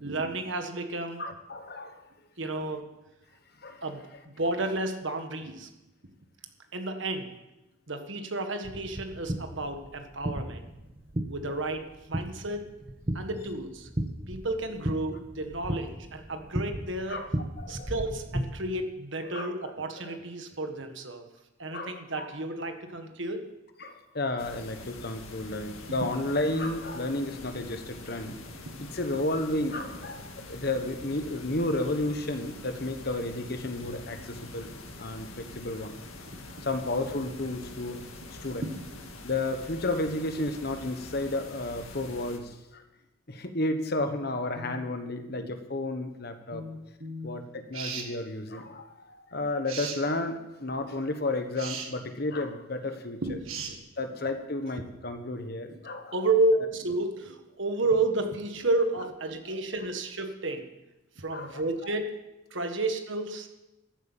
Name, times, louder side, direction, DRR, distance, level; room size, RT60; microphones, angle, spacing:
voice 1, 0.0-1.2 2.4-2.9 3.8-5.7 6.7-7.3 7.9-10.7 11.3-11.8 12.1-12.7 13.1-13.9 14.3-17.3 17.7-21.3 21.6-23.4 28.6-28.7 34.1-34.2 44.1-44.3 44.6-44.8 45.3-45.5 46.5-47.3 53.2-53.8 55.7-55.8 56.1-60.7 61.2-62.1 62.5-63.5, right 2 dB, 65° right, 6 dB, 1.5 m, -31 dB
voice 2, 1.2-2.0 3.6-3.8 17.1-17.3 17.6-17.9 19.3-19.7 20.0-20.2 21.7-22.3 23.8-28.4 28.8-34.7 35.0-36.0 36.6-38.0 38.4-38.6 39.2-42.8 43.3-46.6 47.2-53.2 54.0-56.2 59.5-59.6 61.3-61.9, left 2 dB, 50° left, 8 dB, 1.2 m, -32 dB
sound 1, 8.6-18.4, right 1 dB, 25° right, 1.2 m, -35 dB
sound 2, 24.4-42.4, left 2 dB, 85° left, 2.1 m, -45 dB
sound 3, 47.7-48.1 49.7-50.0 51.6-51.9 53.5-53.8, right 6 dB, 90° right, 1.8 m, -36 dB
14.0 x 8.3 x 7.3 m, 0.98 s
head